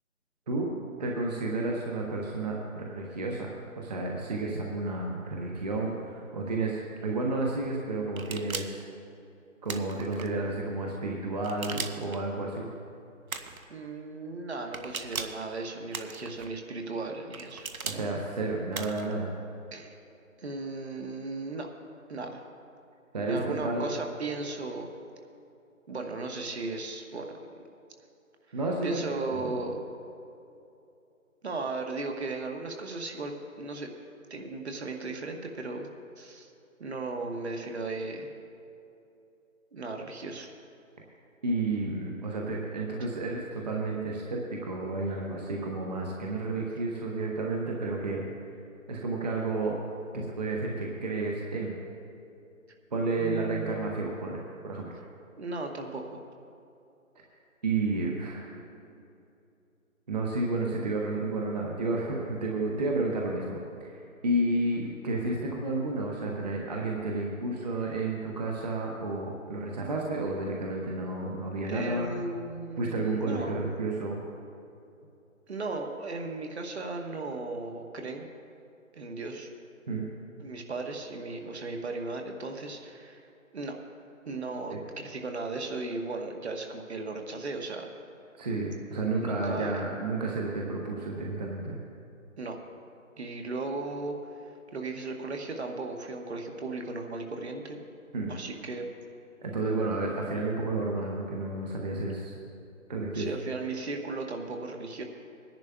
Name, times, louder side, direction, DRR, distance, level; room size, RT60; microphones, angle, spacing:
voice 1, 1.0-3.5 3.8-8.8 9.6-12.7 17.8-19.3 23.1-23.8 28.5-29.5 41.4-48.3 48.9-49.7 50.1-51.8 52.9-54.9 57.6-58.5 60.1-63.9 64.2-72.1 72.8-74.2 79.9-80.1 84.7-84.8 88.4-91.8 98.1-98.3 99.4-102.3 102.9-103.3, right 2 dB, 30° right, -1 dB, 0.8 m, -31 dB
sound 1, 8.2-8.8 9.6-10.3 11.4-12.2 13.3-13.7 14.7-15.4 15.9-16.5 17.3-18.0 18.7-19.1, right 5 dB, 80° right, 0.9 m, -37 dB
voice 2, 13.7-18.0 19.7-19.9 20.4-21.7 22.1-22.5 23.3-24.9 25.9-27.3 28.8-29.8 31.4-33.9 34.3-35.9 36.2-36.5 36.8-38.3 39.7-40.5 53.2-54.1 55.4-56.2 71.7-73.6 75.5-78.3 78.9-79.5 80.4-83.2 83.5-83.7 84.3-87.9 89.2-89.8 92.4-92.6 93.2-94.2 94.7-97.8 98.3-98.9 103.1-105.0, right 3 dB, 50° right, 3 dB, 1.2 m, -36 dB
23.0 x 10.5 x 2.3 m, 2.7 s
figure-of-eight pair, 155°, 41 cm